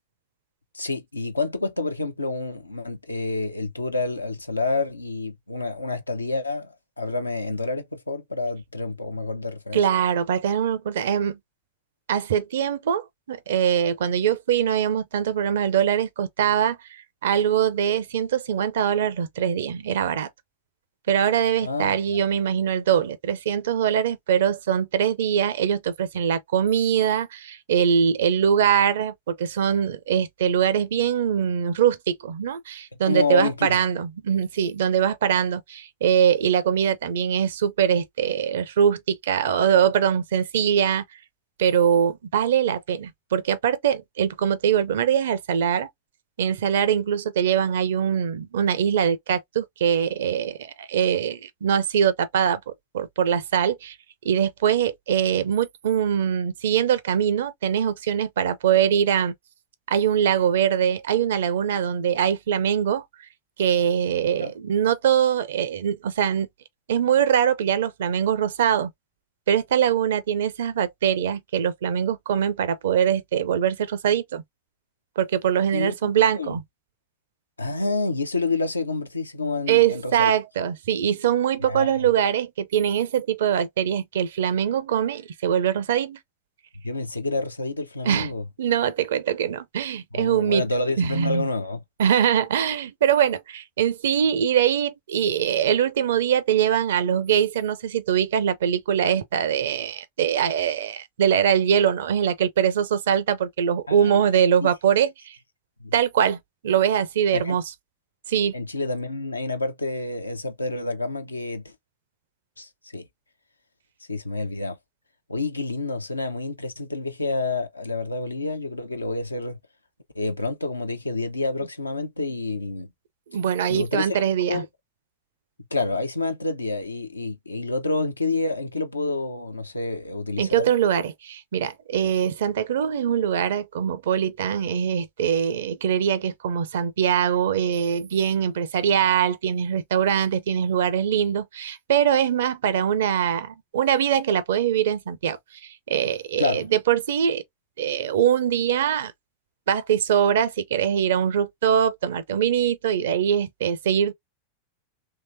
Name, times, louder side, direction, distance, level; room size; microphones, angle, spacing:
voice 1, 0.7-9.8 21.6-22.2 33.1-33.8 64.4-64.5 75.7-75.9 76.3-76.5 77.6-80.3 81.6-81.9 86.8-88.5 90.1-91.8 103.9-104.2 104.6-104.7 105.8-105.9 107.3-107.6 108.5-111.7 112.6-113.0 114.1-114.8 115.3-119.6 120.1-122.9 123.7-124.2 124.5-124.7 125.7-130.7 146.4-146.6, left 3 dB, 80° left, 0.5 m, -28 dB
voice 2, 9.7-11.4 12.1-20.3 21.1-41.0 41.6-45.9 46.4-52.6 52.9-54.0 54.2-59.3 59.9-63.0 63.6-66.5 66.9-68.9 69.5-74.4 75.2-76.6 79.7-86.2 88.0-88.3 88.6-90.6 91.0-91.5 92.0-105.4 105.9-106.4 106.6-107.6 108.3-108.5 123.3-124.6 130.4-145.4 145.6-147.4 147.8-149.1 149.7-154.1, right 8 dB, 60° right, 0.5 m, -22 dB
3.1 x 2.9 x 2.6 m
figure-of-eight pair, 90°, 0 cm